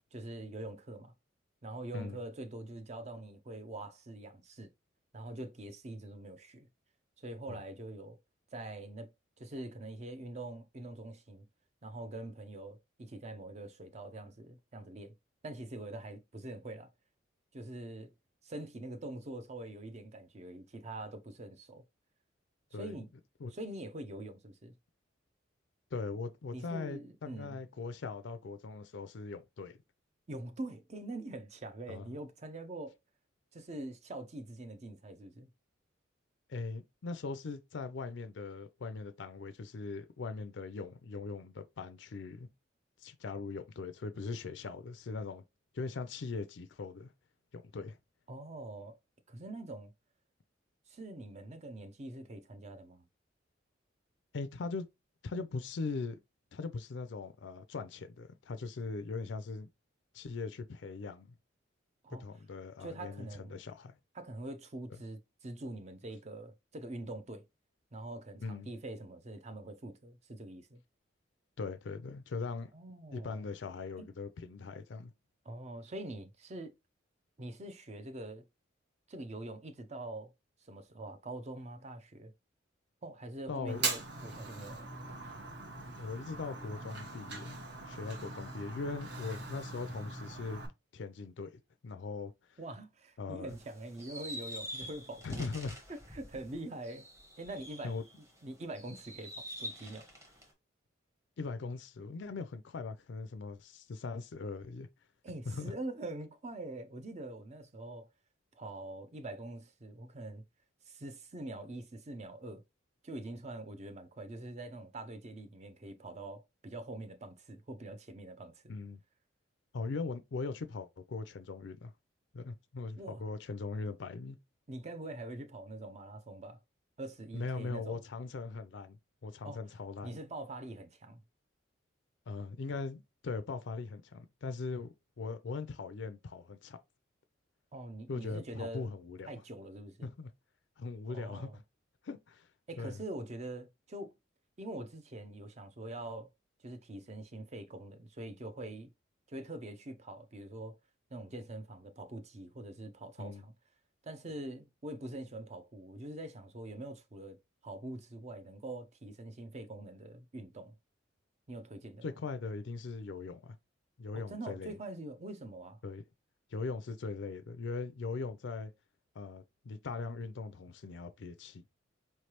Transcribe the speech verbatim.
就是游泳课嘛，然后游泳课嗯最多就是教到你会蛙式、仰式，然后就蝶式一直都没有学，所以后来就有在那就是可能一些运动运动中心，然后跟朋友一起在某一个水道这样子这样子练，但其实我觉得还不是很会啦，就是身体那个动作稍微有一点感觉而已，其他都不是很熟。所以对，你我所以你也会游泳是不是？对我我你在大概是嗯国小到国中的时候是泳队的。泳队？诶，那你很强诶，你啊，有参加过就是校际之间的竞赛是不是？诶，那时候是在外面的外面的单位，就是外面的泳游泳的班去去加入泳队，所以不是学校的，是那种有点像企业机构的泳队。哦，可是那种是你们那个年纪是可以参加的吗？诶，他就他就不是他就不是那种呃赚钱的，他就是有点像是企业去培养不哦，同的呃就他年龄层的可能小孩。他可能会出对资资助你们这个这个运动队，然后可能场地嗯，费什么是他们会负责，是这个意思？对对对，就让一般哦，的小孩有一个诶这个平台这样。哦，所以你是你是学这个这个游泳一直到什么时候啊？高中吗？大学？哦，还是后到面就国小就没有了？我一直到国中毕业，学到国中毕业，因为我那时候同时是田径队的，然后哇，你很呃，强哎，你又会游泳，又会跑步，很厉害哎。诶那你一百，我你一百公尺可以跑多几秒？一百公尺应该没有很快吧，可能什么十三、十二而已。哎，十二很快哎！我记得我那时候跑一百公尺，我可能十四秒一、十四秒二就已经算我觉得蛮快，就是在那种大队接力里面可以跑到比较后面的棒次或比较前面的棒次。嗯，哦，因为我我有去跑过全中运啊，对，我有去跑哇，过全中运的百米。你该不会还会去跑那种马拉松吧？二十一 没有 K 没有，我那种？长程很烂，我长程哦，你是超烂。爆发力很强呃，应该对爆发力很强，但是我我很讨厌跑很长，哦，你因为我觉你是觉得跑步得很无聊，太久了是不是？很无聊。哦，哎，可对，是我觉得就因为我之前有想说要就是提升心肺功能，所以就会就会特别去跑，比如说那种健身房的跑步机或者是跑操嗯，场。但是我也不是很喜欢跑步，我就是在想说有没有除了跑步之外能够提升心肺功能的运动，你有推荐的吗？最快的一定是游泳啊，游哦，真的哦，最泳最累。快是有，为什么啊？对，游泳是最累的，因为游泳在呃你大量运动的同时，你还要憋气。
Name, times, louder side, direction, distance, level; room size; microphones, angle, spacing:
voice 1, 0.1-1.1 1.6-4.7 5.1-6.7 7.2-8.2 8.5-9.1 9.4-11.5 11.8-15.1 15.4-16.9 17.5-18.1 18.4-21.8 22.7-23.1 23.5-24.8 26.5-27.6 30.3-32.9 33.5-35.5 48.3-49.0 49.3-49.9 50.9-53.0 62.0-62.2 62.8-63.6 64.1-67.4 67.9-70.8 72.7-73.5 74.0-74.1 75.4-76.7 77.4-78.4 79.1-80.3 80.6-82.3 83.0-84.9 92.6-95.5 95.9-97.1 97.4-100.1 105.2-108.1 108.5-110.4 110.8-112.6 113.0-118.7 123.0-123.2 124.7-126.6 127.0-128.0 129.4-129.6 130.0-131.2 137.7-138.9 139.3-140.1 141.1-141.6 142.7-144.1 144.6-146.3 146.6-148.9 149.3-150.8 151.1-153.5 154.0-157.4 157.6-160.7 161.5-162.1 164.1-165.8, right 1 dB, 35° right, 0.6 m, -44 dB
voice 2, 25.9-29.8 31.9-32.1 36.5-42.5 43.0-45.4 45.7-47.1 47.5-48.0 54.3-54.9 55.2-56.2 56.5-59.7 60.1-61.4 62.2-63.9 68.4-68.7 71.6-72.7 73.1-75.1 83.5-83.8 86.0-87.6 87.9-90.6 90.9-92.6 93.2-93.5 95.2-95.8 97.8-98.0 101.4-104.9 105.5-105.7 118.7-119.0 119.7-121.9 122.3-124.4 127.3-130.2 132.3-136.8 138.1-139.3 140.0-140.3 140.8-141.6 142.0-142.5 142.8-143.0 153.2-153.4 162.0-163.6 164.0-164.8 165.8-166.0 166.5-168.7 169.2-171.6, left 4 dB, 65° left, 0.4 m, -40 dB
Fire, 83.7-90.7, right 3 dB, 55° right, 1.1 m, -41 dB
sound 1, 93.5-98.3 98.7-100.5, equal, 15° right, 1.0 m, -46 dB
4.5 x 3.2 x 2.9 m
head